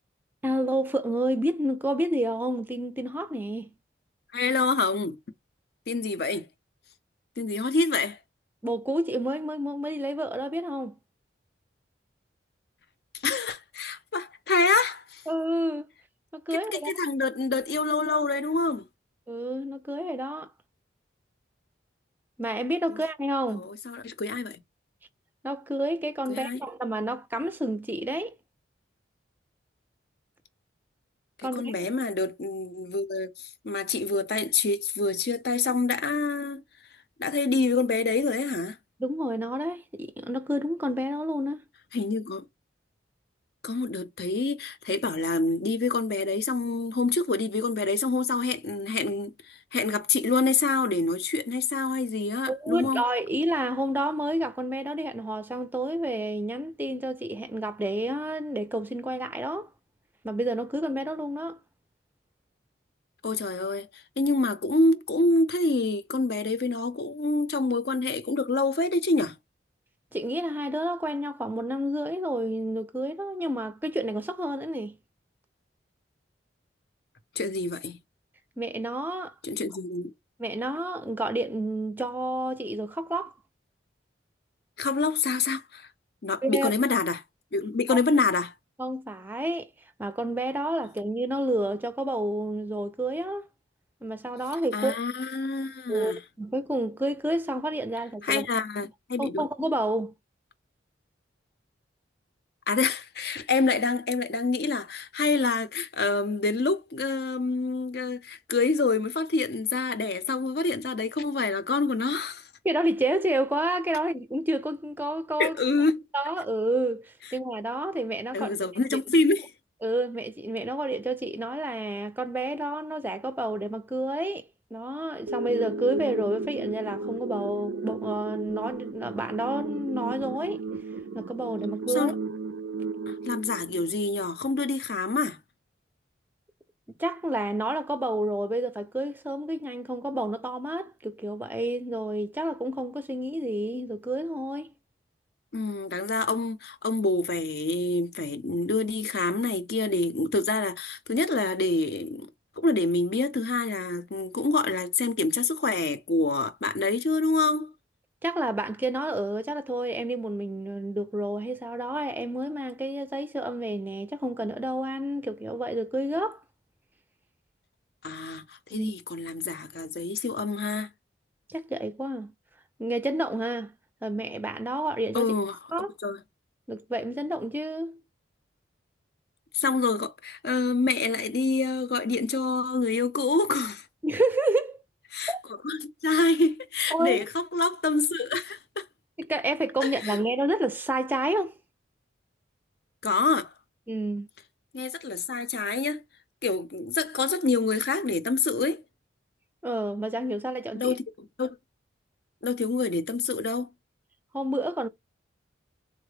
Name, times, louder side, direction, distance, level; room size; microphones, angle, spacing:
voice 1, 0.4-3.7 8.6-11.0 15.3-15.9 16.3-16.9 19.3-20.5 22.4-23.7 25.4-28.3 31.4-31.9 39.0-41.6 52.5-59.7 60.2-61.6 70.1-75.0 78.6-79.3 80.4-83.3 86.4-86.7 87.9-88.0 88.8-89.7 90.0-93.5 94.0-95.0 95.9-98.5 99.2-100.1 112.6-115.6 116.1-118.5 118.9-119.0 119.8-130.6 131.1-132.1 137.0-144.7 158.2-166.4 168.7-168.9 171.5-172.3 172.8-173.7 174.0-175.3 175.7-175.9 176.7-178.0 184.0-184.8 185.3-185.4 186.9-187.3 189.2-191.6 193.9-194.3 199.6-200.9 204.3-204.9, right 1 dB, 10° right, 0.4 m, -29 dB
voice 2, 4.3-5.2 5.9-6.5 7.4-8.2 13.2-15.2 17.0-18.9 23.5-24.6 26.3-26.6 31.6-36.6 37.2-38.8 41.9-42.4 43.6-53.0 63.2-69.4 77.4-78.0 79.4-80.1 84.8-85.9 86.2-87.2 87.5-88.5 94.7-96.2 98.2-99.4 102.7-112.4 115.4-116.0 118.3-119.5 131.9-132.2 133.1-135.4 145.5-152.3 152.6-157.7 168.0-170.9 175.1-175.6 176.0-176.2 179.5-183.8 185.1-185.3 185.6-188.9 189.8-190.2 193.0-193.5 194.7-196.0 196.4-198.8 200.8-201.0 201.4-201.6 202.4-203.7, left 3 dB, 55° left, 0.5 m, -27 dB
sound 1, 125.3-134.3, right 3 dB, 90° right, 0.4 m, -34 dB
3.7 x 2.0 x 3.2 m
head